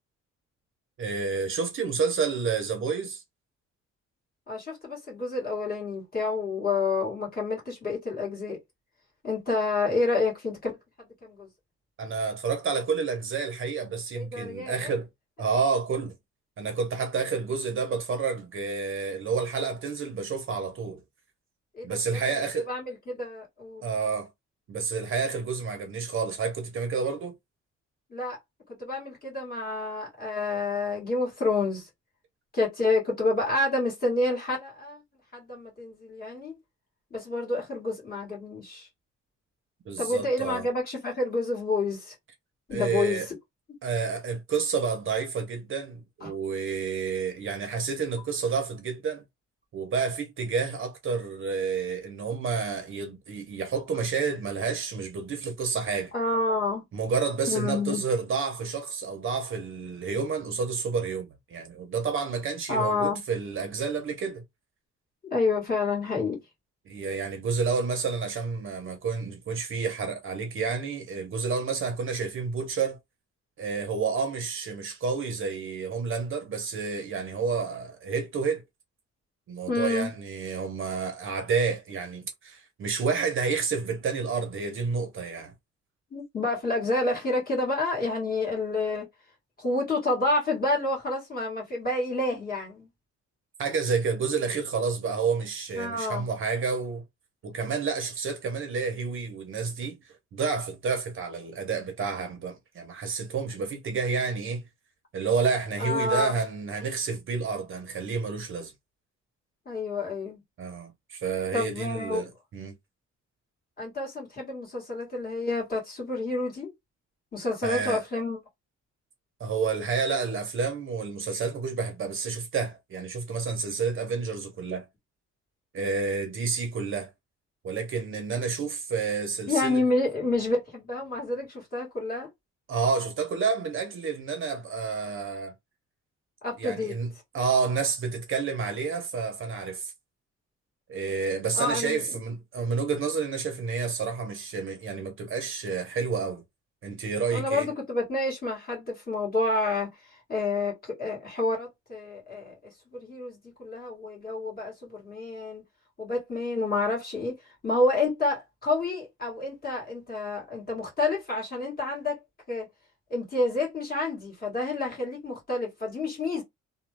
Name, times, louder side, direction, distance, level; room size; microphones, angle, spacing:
voice 1, 1.0-3.2 12.0-15.1 15.4-16.1 16.6-21.0 21.8-22.7 23.8-24.3 24.7-27.4 39.9-40.7 42.7-43.3 43.8-49.2 49.7-56.1 56.9-64.4 66.9-73.0 73.6-78.6 79.5-85.5 93.6-97.0 97.4-100.0 100.3-104.7 105.1-108.7 110.6-112.7 117.6-118.0 119.4-124.8 125.7-127.1 127.6-129.8 132.7-135.5 136.6-139.9 140.9-146.4 146.8-147.7, right 5 dB, 45° right, 0.7 m, -29 dB
voice 2, 4.5-8.6 9.2-10.8 11.2-11.5 14.1-14.9 21.7-22.2 22.7-23.9 28.1-28.4 28.8-31.9 32.5-35.0 35.3-36.5 37.1-38.9 40.0-42.1 42.7-43.3 46.2-46.3 56.1-56.8 57.5-58.0 62.7-63.2 65.2-66.4 79.7-80.1 86.1-89.1 89.6-92.9 95.7-96.3 105.8-106.3 109.7-110.4 111.5-112.3 113.8-116.7 117.3-118.4 129.5-132.3 136.4-137.0 141.5-142.2 147.3-152.6 152.9-155.6 156.0-157.3 157.6-162.2 162.5-162.7 163.1-166.4, left 2 dB, 30° left, 1.8 m, -29 dB
3.0 x 2.2 x 3.3 m
cardioid pair, 170°, 29 cm